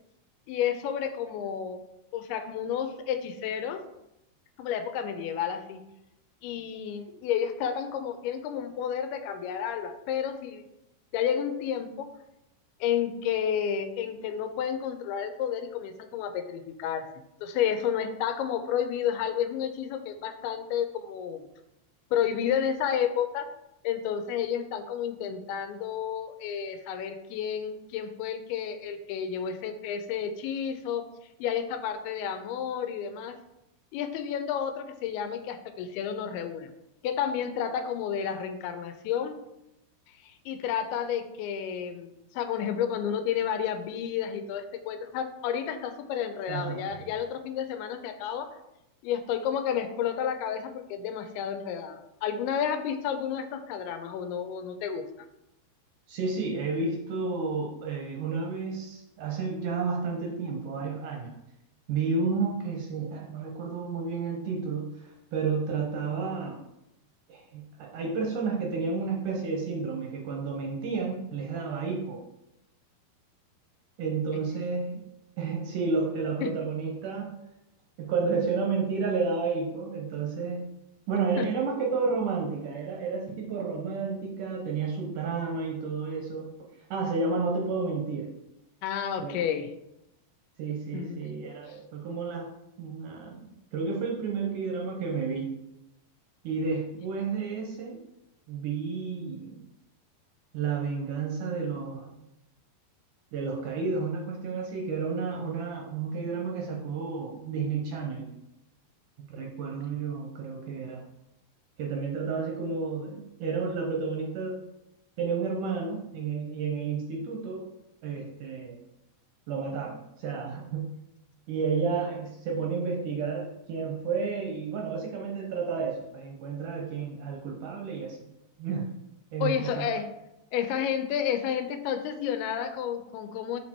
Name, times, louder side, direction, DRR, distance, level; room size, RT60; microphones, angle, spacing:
voice 1, 0.5-1.8 2.1-3.8 4.6-5.8 6.4-10.6 11.1-12.1 12.8-17.1 17.4-21.4 22.1-23.5 23.8-31.0 31.4-33.4 33.9-36.7 37.0-39.4 40.2-48.6 49.0-55.1 76.4-76.5 81.4-81.5 88.8-89.7 90.9-91.2 129.4-130.1 130.5-133.6, left 8 dB, 85° left, 8 dB, 2.5 m, -31 dB
voice 2, 46.5-47.0 56.1-61.4 61.9-66.6 67.3-72.2 74.0-75.0 75.4-77.4 78.0-80.7 81.1-86.5 86.8-88.3 89.2-89.3 90.6-92.5 92.8-95.5 96.4-98.0 98.5-99.6 100.5-102.2 103.3-108.3 109.2-111.0 111.8-114.6 115.2-117.7 118.0-118.8 119.5-120.9 121.5-128.3 128.6-128.9 129.3-129.9, right 4 dB, 75° right, 0 dB, 1.9 m, -31 dB
6.5 x 4.3 x 4.3 m, 0.87 s
omnidirectional pair, 4.6 m